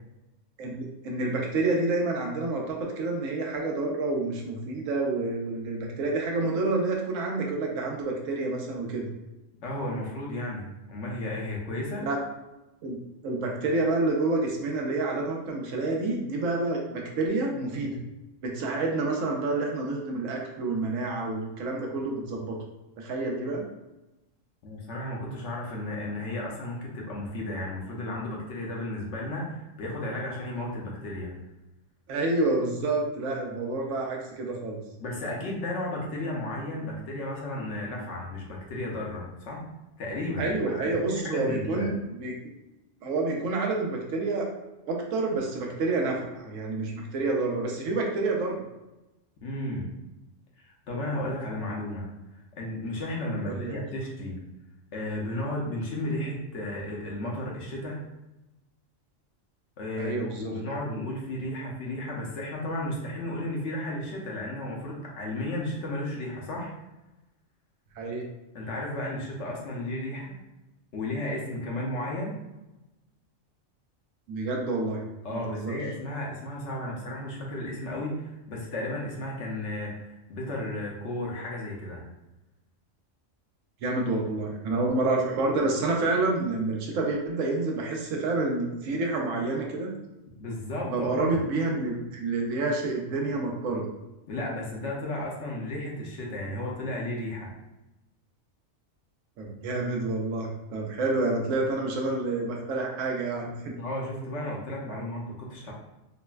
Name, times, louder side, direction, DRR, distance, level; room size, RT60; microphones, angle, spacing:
voice 1, 0.6-9.1 12.0-12.2 12.8-12.9 13.2-18.0 18.4-22.6 23.0-23.6 32.1-34.8 40.4-41.9 42.2-42.3 43.0-44.5 44.9-48.6 53.5-53.9 60.0-60.7 67.9-68.2 74.3-75.0 75.3-75.7 83.8-89.9 90.8-93.8 99.4-103.7 104.9-105.0, right 2 dB, 80° right, 0 dB, 1.0 m, -28 dB
voice 2, 9.6-12.0 24.6-31.3 35.0-39.6 40.0-41.9 49.4-49.9 50.6-52.1 52.6-54.4 54.9-58.0 59.8-66.7 68.5-70.4 70.9-72.3 75.2-82.0 90.4-91.3 94.3-97.5 103.7-105.7, left 1 dB, 65° left, -2 dB, 1.0 m, -33 dB
4.0 x 2.1 x 2.2 m, 0.98 s
omnidirectional pair, 1.4 m